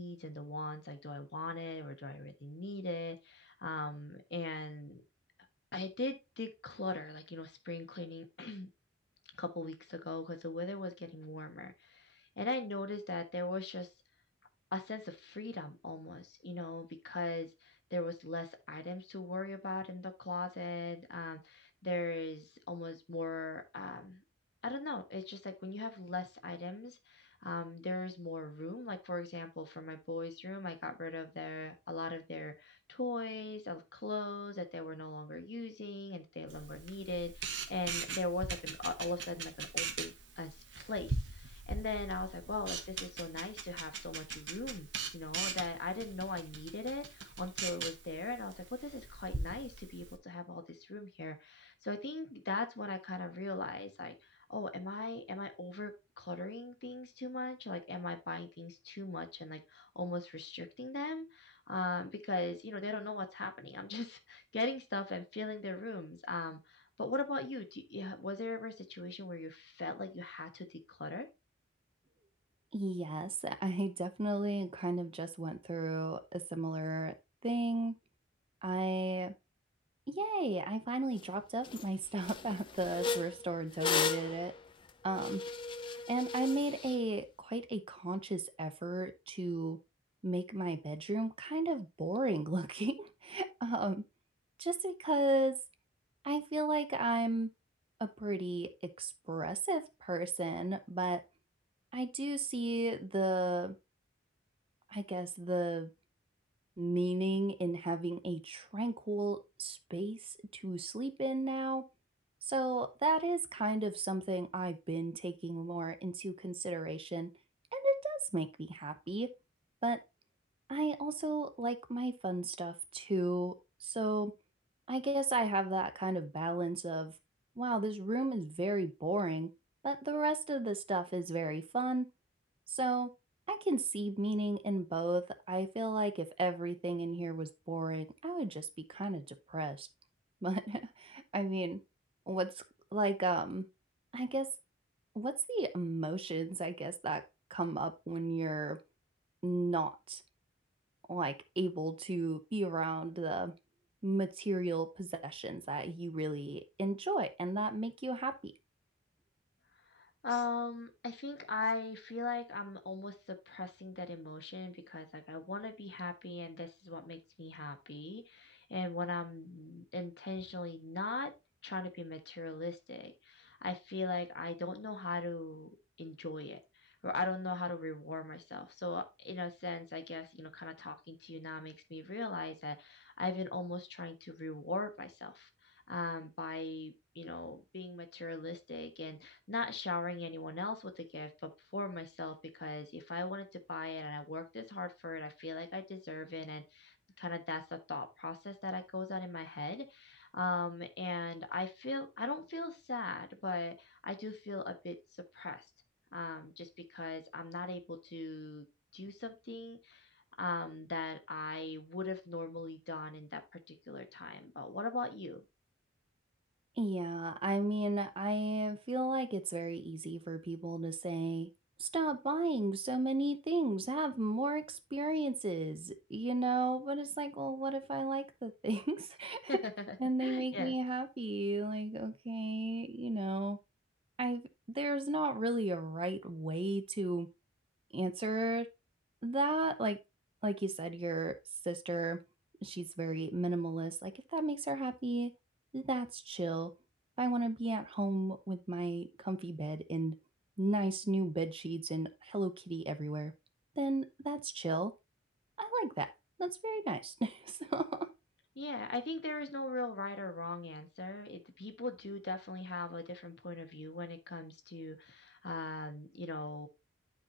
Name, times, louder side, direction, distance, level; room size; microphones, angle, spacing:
voice 1, 0.0-5.0 5.7-8.7 9.4-13.9 14.7-24.2 24.6-44.9 45.1-54.1 54.5-71.3 159.9-171.3 171.6-204.9 205.3-205.7 206.1-208.7 208.9-210.1 210.4-215.4 229.5-230.7 258.6-266.7, left 3 dB, 60° left, 1.3 m, -40 dB
Camera, 36.5-50.1, right 4 dB, 90° right, 1.5 m, -41 dB
voice 2, 72.7-77.1 77.4-77.9 78.6-79.3 80.1-84.5 85.0-85.4 86.1-89.8 90.2-94.0 94.6-95.6 96.2-97.5 98.0-98.7 99.0-101.2 101.9-103.7 104.9-105.9 106.8-111.8 112.4-117.3 117.7-119.3 119.8-120.0 120.7-123.5 123.8-124.3 124.9-127.1 127.6-129.5 129.8-132.1 132.7-133.1 133.5-139.9 140.4-141.8 142.3-142.6 142.9-143.7 144.1-144.5 145.2-147.2 147.5-148.8 149.4-150.2 151.1-153.5 154.0-158.5 216.8-221.5 221.8-229.6 230.0-233.6 234.2-237.3 237.9-238.7 239.2-240.0 240.4-241.3 241.6-242.2 242.6-245.3 245.7-246.7 247.2-250.1 250.6-253.3 253.8-254.9 255.6-256.1 256.4-258.1, right 2 dB, 30° right, 0.7 m, -34 dB
sound 1, 81.2-81.3 81.6-81.9 82.2-87.0, left 5 dB, 25° left, 0.4 m, -36 dB
11.5 x 4.9 x 2.8 m
head